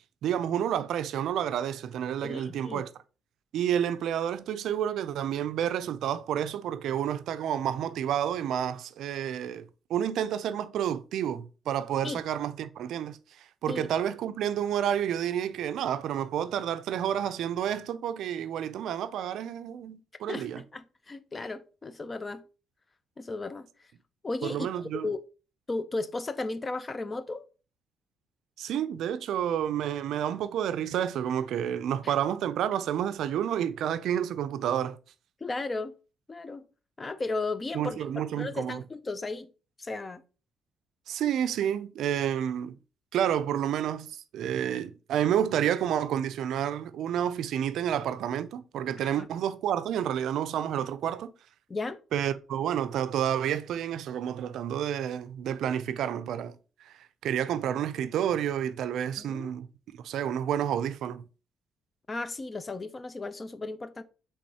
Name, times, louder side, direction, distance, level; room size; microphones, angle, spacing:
voice 1, 0.2-2.9 3.5-20.6 24.4-25.1 28.6-35.0 37.7-38.8 41.1-42.8 43.1-51.3 52.1-56.6 56.8-59.7 60.0-61.2, right 10 dB, 75° right, 0.4 m, -30 dB
voice 2, 2.2-2.8 12.0-12.2 13.7-13.9 20.3-22.4 23.2-23.7 24.2-24.7 25.0-25.2 25.7-27.5 32.0-32.1 35.4-35.9 36.3-36.6 37.0-38.0 38.4-39.5 39.8-40.2 49.0-49.1 51.7-52.0 59.2-59.5 62.1-64.0, left 3 dB, 30° left, 0.4 m, -35 dB
5.3 x 3.5 x 2.8 m
cardioid pair, 90°, 0 cm